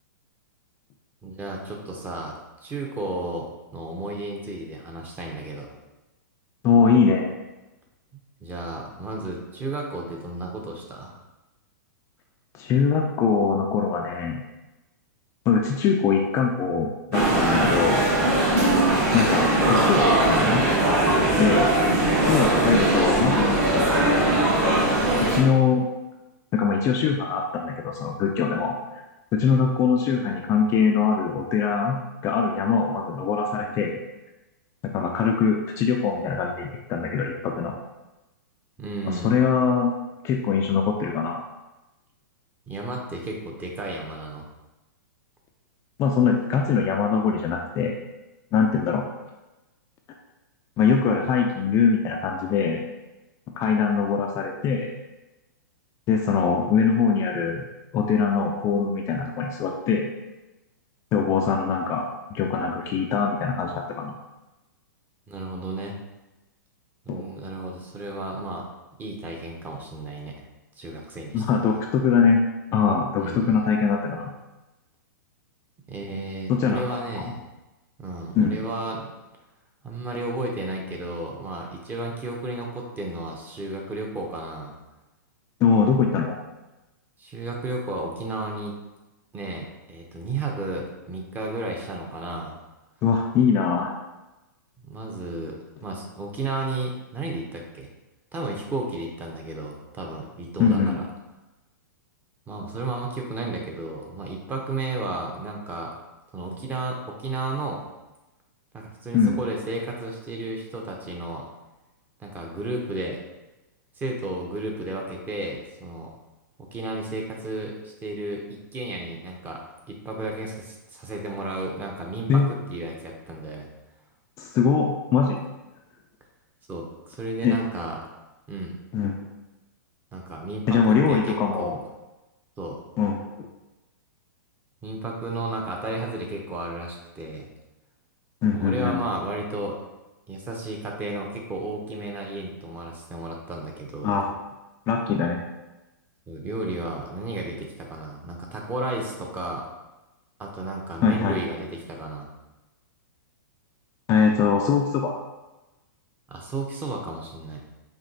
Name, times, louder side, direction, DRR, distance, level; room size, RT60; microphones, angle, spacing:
voice 1, 1.2-2.3 2.6-5.7 8.1-11.1 21.7-22.1 38.8-39.3 42.7-44.5 65.3-66.0 67.0-68.7 69.0-70.3 70.8-71.7 73.2-73.7 75.9-77.5 78.0-79.1 79.8-84.7 87.2-88.7 89.3-92.6 94.8-95.6 95.8-97.9 98.3-100.8 102.5-105.9 106.3-107.8 108.7-111.4 112.2-113.2 114.0-116.1 116.6-119.6 119.9-123.7 126.7-128.0 128.5-128.8 130.1-131.8 132.6-132.8 134.8-137.5 138.5-139.8 140.3-144.2 146.3-149.6 150.4-152.3 156.3-157.6, right 2 dB, 15° right, 1 dB, 0.7 m, -33 dB
voice 2, 6.6-7.3 12.5-14.4 15.5-18.0 19.1-20.6 21.4-21.7 22.3-23.9 25.2-25.9 26.5-28.8 29.3-34.0 34.8-37.8 39.2-39.9 40.2-41.4 46.0-47.9 48.5-49.0 50.8-52.8 53.6-54.9 56.1-57.6 57.9-60.1 61.1-62.0 62.3-64.1 67.1-67.2 71.3-72.4 72.7-74.3 76.5-76.8 77.1-77.3 78.4-78.6 85.6-86.4 93.0-94.0 100.6-101.0 109.1-109.4 122.3-122.5 124.4-125.4 127.4-127.6 128.9-129.1 130.7-131.7 133.0-133.3 138.4-139.0 144.0-144.3 144.9-145.4 151.0-151.4 154.1-155.2, left 6 dB, 30° left, 1 dB, 0.4 m, -22 dB
sound 1, 17.1-25.4, right 1 dB, 45° right, 1.3 m, -20 dB
5.0 x 2.9 x 2.8 m, 1.0 s
hypercardioid pair, 130°, 11 cm